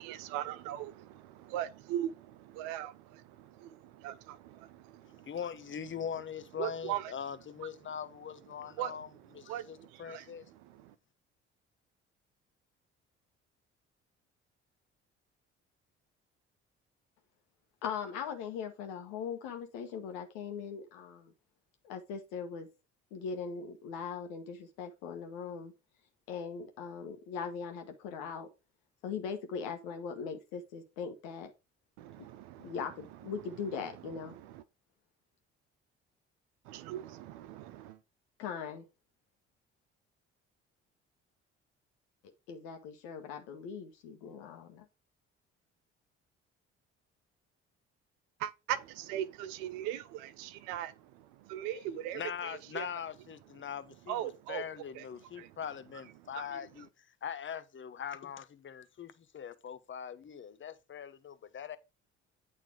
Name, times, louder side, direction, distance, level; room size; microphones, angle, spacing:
voice 1, 0.0-5.3 6.6-7.1 8.8-10.9 32.0-33.1 34.1-34.6 36.6-38.0 48.4-52.9 54.1-54.7 54.9-55.0 55.4-55.6 56.4-56.5, right 12 dB, 75° right, 0.7 m, -40 dB
voice 2, 5.3-9.1 9.3-10.5 51.7-51.8 52.1-61.8, left 8 dB, 35° left, 0.9 m, -42 dB
voice 3, 17.8-21.3 21.8-22.7 23.1-25.7 26.3-28.5 29.0-31.5 32.6-34.4 38.4-38.9 42.5-44.8, left 6 dB, 75° left, 1.4 m, -40 dB
8.9 x 3.3 x 5.1 m
hypercardioid pair, 50°, 33 cm